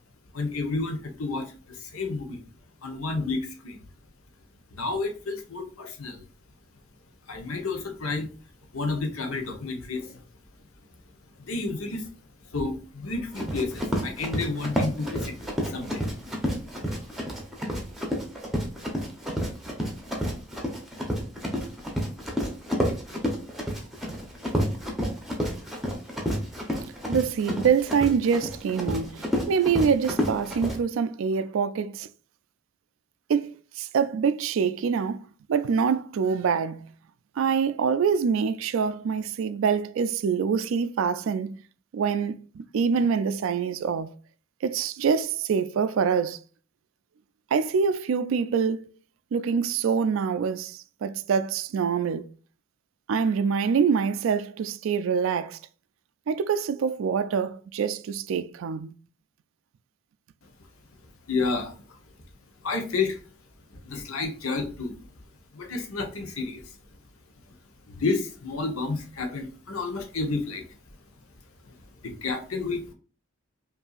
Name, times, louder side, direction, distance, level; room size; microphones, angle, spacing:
voice 1, 0.3-2.4 2.8-3.8 4.7-6.2 7.3-8.3 8.7-10.2 11.4-12.1 12.5-16.0 16.8-16.9 61.3-62.0 62.6-63.2 63.8-65.0 65.5-66.8 67.9-70.6 71.6-71.7 72.0-72.9, left 3 dB, 90° left, 0.9 m, -31 dB
Run, 13.3-30.8, equal, ahead, 0.7 m, -30 dB
voice 2, 27.1-32.1 33.3-36.9 37.4-41.6 41.9-44.1 44.6-46.4 47.5-48.9 49.3-52.3 53.1-55.6 56.3-58.9, right 6 dB, 75° right, 0.3 m, -25 dB
5.4 x 2.6 x 2.4 m
head